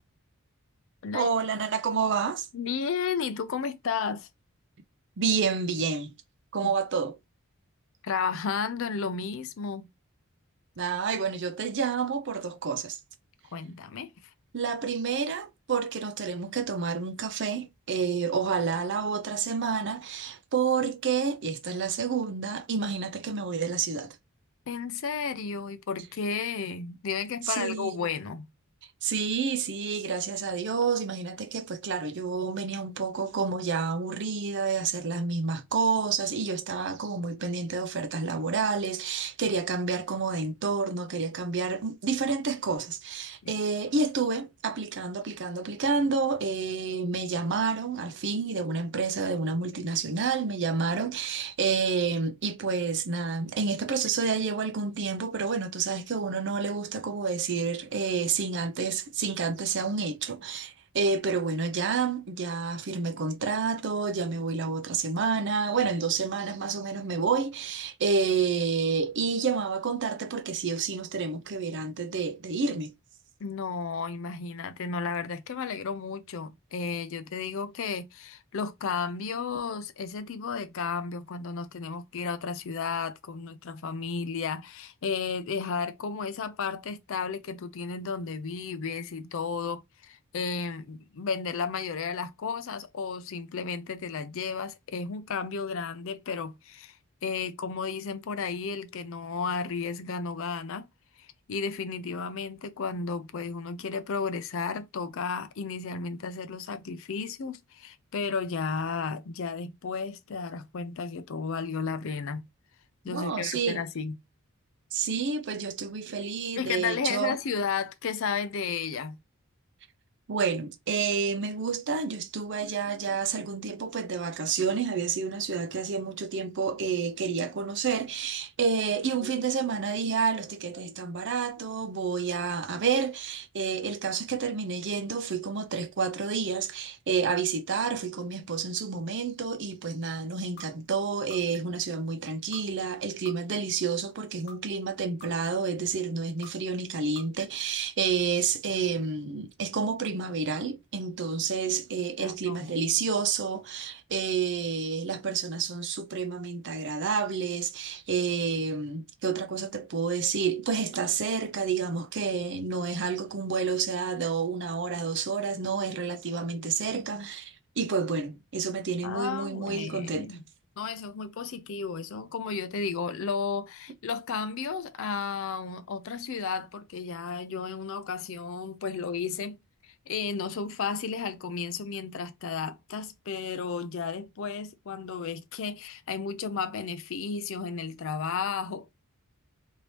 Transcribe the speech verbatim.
Hola, Hola, Nana, ¿cómo vas? bien, ¿y tú cómo estás? Bien, bien. ¿Cómo va todo? Trabajando en lo mismo. Ay, bueno, yo te llamo por dos cosas. Cuéntame. La primera, porque nos tenemos que tomar un café, eh, ojalá la otra semana, porque y esta es la segunda, imagínate que me voy de la ciudad. ¿En serio? ¿Y por qué? Dime que es para algo Sí, bueno. sí, sí, gracias a Dios. Imagínate que, pues claro, yo venía un poco como ya aburrida de hacer las mismas cosas y yo estaba como muy pendiente de ofertas laborales, quería cambiar como de entorno, quería cambiar diferentes cosas. Eh, y estuve aplicando, aplicando, aplicando. Eh, me llamaron al fin de una empresa, de una multinacional, me llamaron. Eh, y pues nada, en este proceso ya llevo algún tiempo, pero bueno, tú sabes que a uno no le gusta como decir eh, sin antes, sin que antes sea un hecho. Eh, pero bueno, ya, ya firmé contrato, ya me voy la otra semana, bueno, en dos semanas más o menos me voy. Eh, y llamaba a contarte porque sí o sí nos tenemos que ver antes de, de irme. No, imagínate, no, la verdad es que me alegro mucho. Eh, yo te digo que los cambios, ese tipo de cambios, cuando nos tenemos que ir a otra ciudad con nuestra familia, eh, dejar como esa parte estable que tú tienes donde vives y todo, eh, vender la mayoría de las cosas o simplemente te las llevas, es un cambio grande, pero eh, como dicen por ahí, el que no arriesga no gana. Y definitivamente cuando pues uno quiere progresar, toca inicialmente hacer los sacrificios, pero ya, ya después te darás cuenta que todo valió la pena. Yo sé que No, va a ser sí, así. sí, pues yo estoy muy feliz. ¿Y qué De tal es esa hecho, ciudad? ¿Qué sabes de ella? bueno, eh, me gusta, yo estuve allá ya hace algún tiempo pues de vacaciones, había sido una ciudad que hacía mucho tiempo eh, quería conocer. Eh, y un fin de semana dije, ah, los tiquetes están baratos, voy a, a ver. Eh, el caso es que terminé yendo, fui como tres, cuatro días eh, a visitar, fui con mi esposo en su momento y pues nada, nos encantó. Eh, es una ciudad muy tranquila, el clima es delicioso porque es un clima templado, es decir, no es ni frío ni caliente. Es, em, es como primaveral, entonces eh, el clima es No. delicioso. Eh, las personas son supremamente agradables. Em, ¿qué otra cosa te puedo decir? Pues está cerca, digamos que no es algo que un vuelo sea de una hora, dos horas, no, es relativamente cerca. Y pues bueno, eso me tiene muy, Ah, muy, muy contenta. bueno. No, eso es muy positivo. Eso, como yo te digo, lo, los cambios a un- otra ciudad, porque ya yo en una ocasión pues lo hice, eh, no son fáciles al comienzo mientras te adaptas, pero ya después cuando ves que hay muchos más beneficios en el trabajo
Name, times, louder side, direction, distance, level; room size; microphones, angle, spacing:
voice 1, 1.1-2.5 5.2-6.1 6.5-7.1 10.8-13.0 14.5-24.2 27.4-27.9 29.0-72.9 113.1-113.8 114.9-117.4 120.3-170.3, right 5 dB, 55° right, 0.6 m, -29 dB
voice 2, 2.5-4.3 6.6-6.7 8.0-9.9 13.5-14.1 24.7-28.5 43.4-43.5 73.4-97.0 97.2-100.9 101.2-112.4 113.0-114.1 116.6-119.2 152.2-152.7 169.0-170.4 170.8-188.9, left 5 dB, 65° left, 0.5 m, -33 dB
sound 1, 140.6-140.7 141.3-141.8 142.5-142.6 143.2-143.8 144.5-144.6 145.2-145.7 146.4-146.5 147.2-147.7, left 2 dB, 50° left, 0.9 m, -46 dB
2.9 x 2.7 x 3.2 m
head